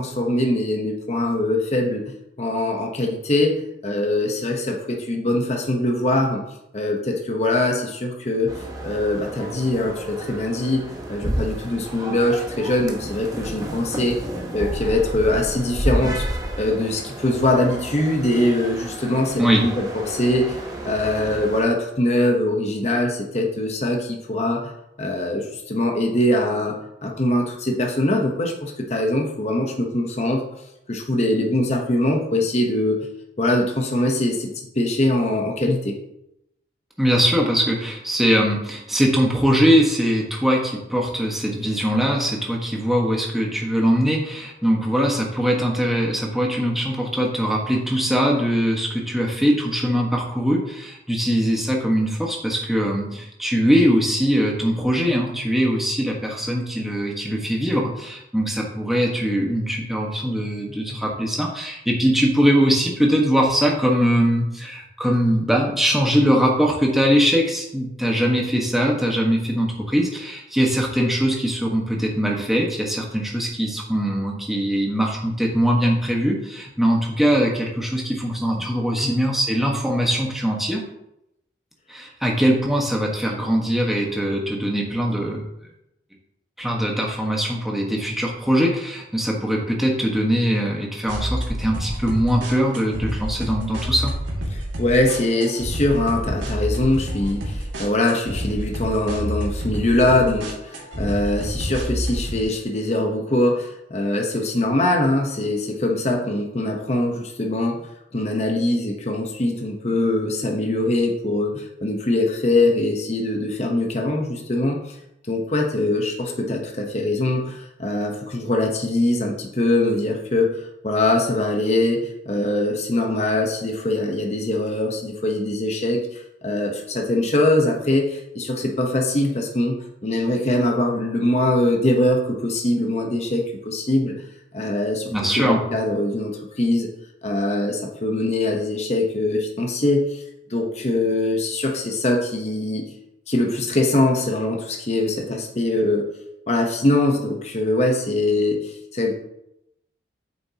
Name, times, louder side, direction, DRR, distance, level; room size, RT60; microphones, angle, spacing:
voice 1, 0.0-6.4 6.7-10.8 11.1-14.2 14.5-16.3 16.6-24.7 25.0-30.4 30.9-33.0 33.4-35.9 79.0-79.2 94.5-107.9 108.1-114.9 115.3-134.1 134.5-135.1 135.4-136.9 137.2-140.2 140.5-142.8 143.3-146.1 146.5-149.1, left 1 dB, 35° left, 1 dB, 1.0 m, -22 dB
sound 1, 8.5-21.7, right 1 dB, 20° right, 1.0 m, -31 dB
voice 2, 37.0-80.8 81.9-85.4 86.6-94.1 135.1-135.6, equal, ahead, -2 dB, 1.3 m, -21 dB
sound 2, 91.1-102.4, equal, 85° right, 2.0 m, -29 dB
8.6 x 6.9 x 2.9 m, 0.83 s
head